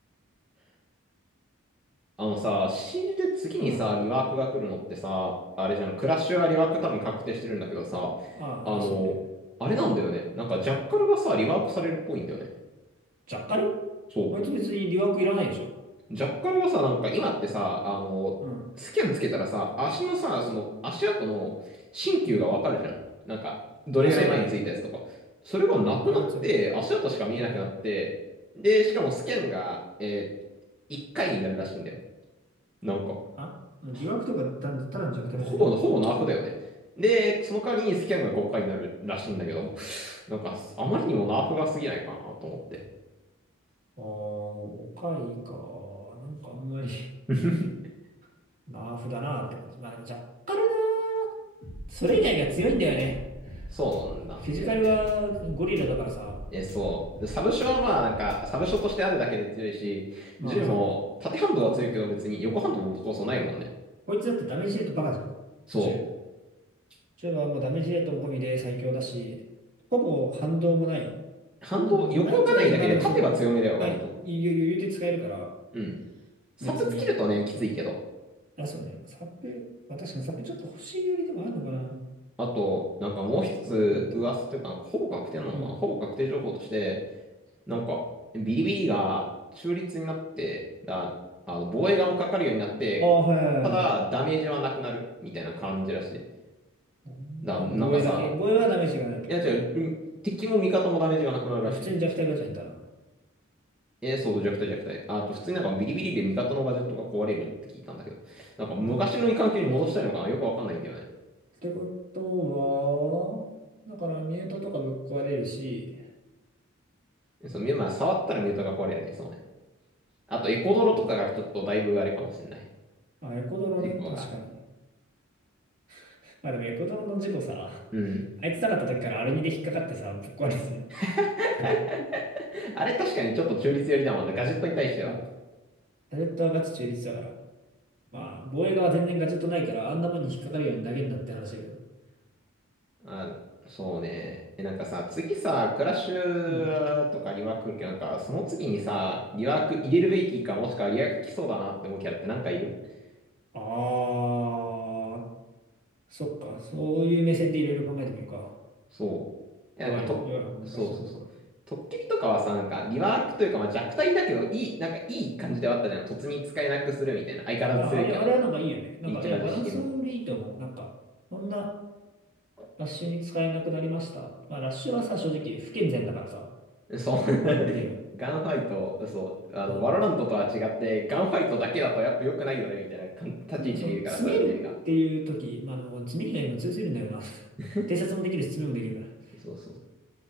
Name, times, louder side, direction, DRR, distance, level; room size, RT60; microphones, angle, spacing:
voice 1, 2.2-5.3 5.6-8.4 8.6-9.1 9.6-12.5 14.1-14.3 16.1-18.3 18.8-21.5 21.9-22.9 23.2-23.5 23.9-25.2 25.4-28.1 28.5-30.2 30.9-31.9 32.8-33.1 33.9-34.1 35.4-36.5 37.0-42.8 47.3-47.7 53.7-54.7 56.5-63.7 65.7-65.9 71.6-73.9 75.7-75.9 76.6-77.9 82.4-87.0 87.7-88.0 88.3-89.3 89.5-90.6 90.9-91.1 91.5-93.0 93.6-96.1 97.4-98.2 99.3-99.9 100.2-101.8 104.0-107.5 107.9-111.0 117.4-119.3 120.3-122.6 124.0-124.2 127.9-128.2 130.9-131.7 132.3-135.1 143.0-143.3 143.6-152.7 159.0-159.2 159.8-160.2 160.6-161.1 161.7-168.3 169.1-169.8 172.6-172.7 176.9-177.9 178.1-184.5 187.6-187.9 189.4-189.8, equal, 5° right, -6 dB, 1.0 m, -27 dB
voice 2, 8.4-9.0 13.3-13.7 14.3-15.7 18.4-18.6 22.2-22.4 24.0-24.5 26.0-26.5 27.4-27.6 33.4-33.5 33.8-35.6 44.0-47.1 48.7-50.2 50.5-51.3 51.9-53.2 53.5-53.6 54.4-56.4 60.4-60.9 61.5-61.8 64.1-65.3 65.7-66.0 67.2-69.4 69.9-71.2 71.7-73.2 73.8-75.5 76.6-77.0 77.5-77.6 78.6-79.6 79.9-82.0 83.9-84.2 85.5-85.7 93.0-93.9 97.0-99.5 101.6-102.8 108.8-109.0 111.6-113.5 113.8-116.0 123.2-124.5 125.9-127.8 128.4-130.9 131.6-132.0 135.0-135.2 136.1-137.3 138.1-141.8 146.5-146.6 153.5-155.2 156.1-158.5 159.8-161.1 167.8-170.9 171.3-171.7 172.8-176.5 177.6-177.9 179.7-179.8 183.6-184.6 184.9-187.4 187.9-189.1, right 1 dB, 40° right, -4 dB, 2.0 m, -29 dB
sound 1, 51.6-58.9, right 1 dB, 45° left, 2.6 m, -40 dB
9.5 x 8.9 x 2.6 m, 1.1 s
head